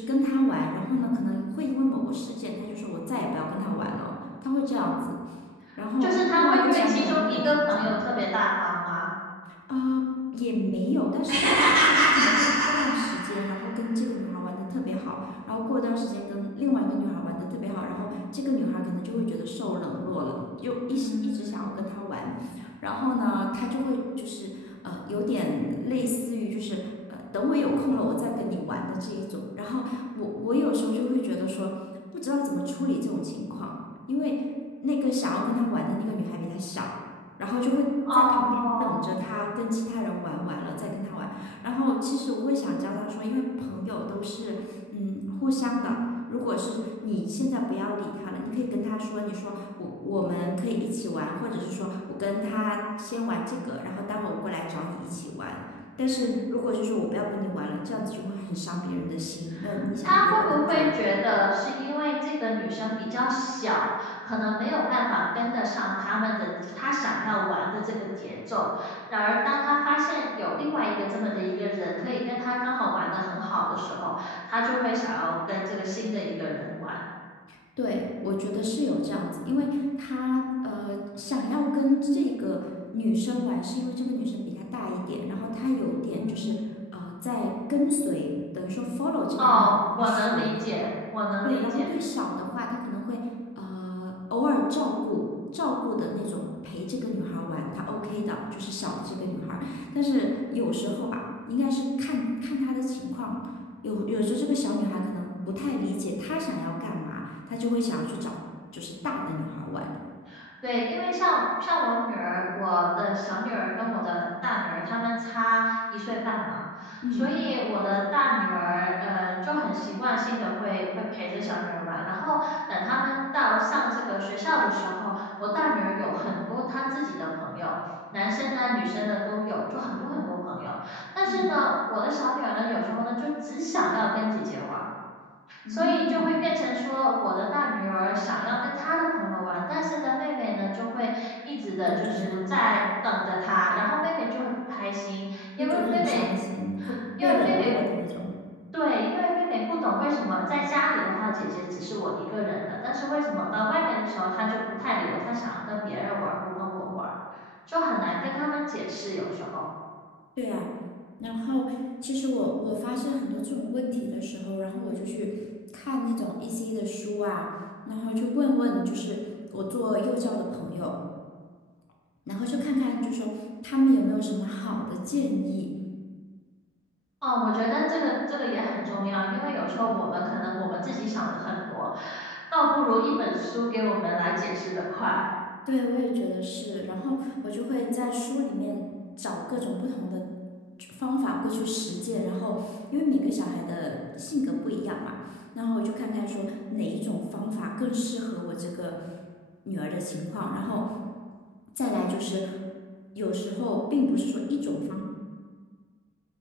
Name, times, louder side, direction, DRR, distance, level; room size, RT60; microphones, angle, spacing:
voice 1, 0.0-4.1 4.4-5.2 5.8-8.0 9.7-10.1 10.3-31.7 32.1-33.7 34.1-34.4 34.8-36.9 37.4-38.5 38.8-46.0 46.3-55.7 56.0-60.4 60.8-60.9 77.8-86.5 86.9-89.9 90.3-90.9 91.4-93.2 93.6-95.3 95.5-101.2 101.5-103.4 103.8-108.3 108.7-110.0 117.0-117.3 131.2-131.5 135.6-136.3 141.9-142.6 145.6-148.3 160.4-160.7 161.2-165.4 165.7-167.5 167.9-169.2 169.5-170.9 172.3-175.7 185.7-188.9 189.2-190.2 191.0-195.1 195.6-198.9 199.7-200.9 201.8-202.6 203.2-205.0, left 2 dB, 90° left, 1 dB, 0.4 m, -29 dB
voice 2, 6.0-9.1 20.9-21.8 38.1-39.0 56.0-56.4 59.5-77.0 86.1-86.8 89.4-91.9 110.3-127.7 128.1-134.9 135.5-146.2 146.8-147.7 148.7-157.4 157.7-159.6 177.2-185.2, left 1 dB, ahead, -11 dB, 1.1 m, -27 dB
sound 1, 11.3-13.6, right 1 dB, 50° right, 0.9 m, -22 dB
3.3 x 2.6 x 2.8 m, 1.6 s
head